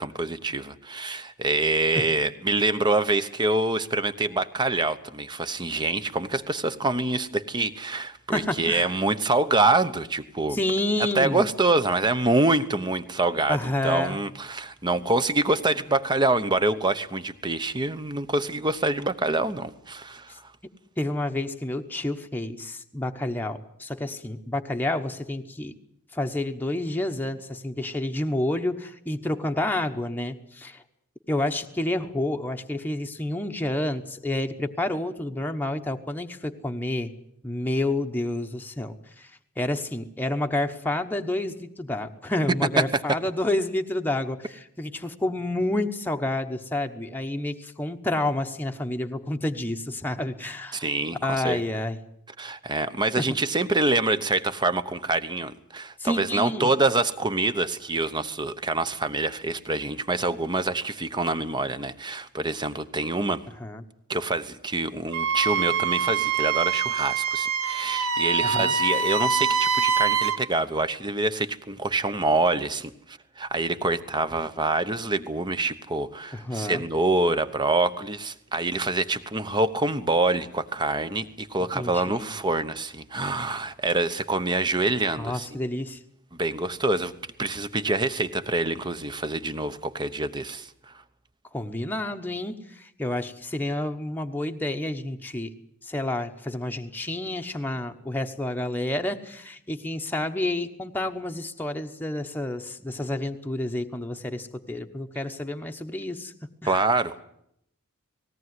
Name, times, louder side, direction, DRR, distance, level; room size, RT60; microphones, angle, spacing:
voice 1, 0.0-10.6 11.1-20.3 42.9-43.0 50.7-51.6 52.4-63.4 64.1-85.6 86.4-87.1 87.4-90.9 106.7-107.2, right 2 dB, 20° right, 12 dB, 0.9 m, -26 dB
voice 2, 8.3-8.9 10.5-11.4 13.5-14.2 21.0-25.8 26.1-30.8 31.3-37.1 37.4-39.3 39.6-50.9 51.2-52.0 53.2-53.3 56.0-56.7 63.6-63.8 68.4-68.7 76.3-76.8 81.7-82.3 85.2-86.0 91.5-95.5 95.8-106.3 106.6-106.8, left 1 dB, 10° left, 4 dB, 1.1 m, -29 dB
Wind instrument woodwind instrument, 65.1-70.4, right 6 dB, 75° right, 1.3 m, -24 dB
19.5 x 17.5 x 9.5 m, 0.75 s
head